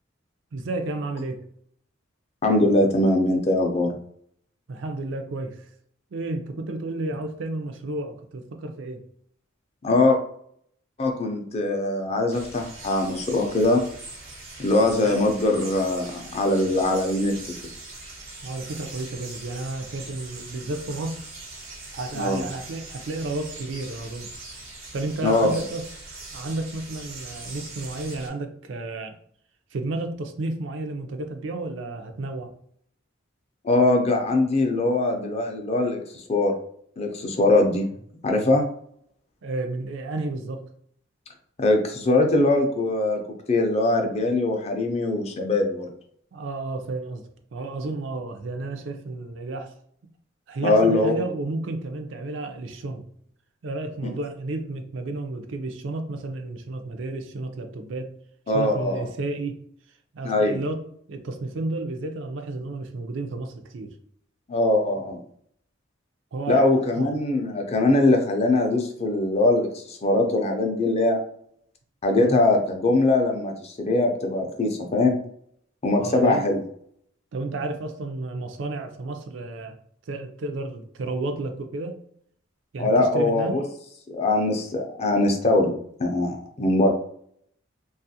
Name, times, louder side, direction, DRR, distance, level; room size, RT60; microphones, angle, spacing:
voice 1, 0.5-1.4 4.7-5.7 6.1-9.0 15.0-15.2 18.4-21.2 21.9-24.3 24.9-25.8 26.3-29.1 29.7-32.5 39.4-40.6 46.3-47.2 47.5-49.7 50.5-53.0 53.6-58.1 58.5-59.6 60.1-60.8 61.1-63.9 66.3-67.1 72.2-72.4 76.0-76.5 77.3-79.8 80.1-82.0 82.7-83.6, right 2 dB, 65° right, 6 dB, 0.4 m, -32 dB
voice 2, 2.4-3.9 9.8-10.2 11.0-13.8 14.6-17.5 22.1-22.4 25.2-25.5 33.6-36.5 37.0-37.9 38.2-38.7 41.6-43.2 43.5-45.9 50.6-51.2 54.0-54.1 58.5-59.0 60.2-60.6 64.5-65.2 66.5-71.2 72.0-75.2 75.8-76.6 82.8-83.6 84.1-85.7 86.0-86.9, left 2 dB, 30° left, 3 dB, 0.5 m, -22 dB
sound 1, 12.3-28.3, right 3 dB, 85° right, 1.1 m, -41 dB
2.9 x 2.4 x 2.7 m, 0.64 s
head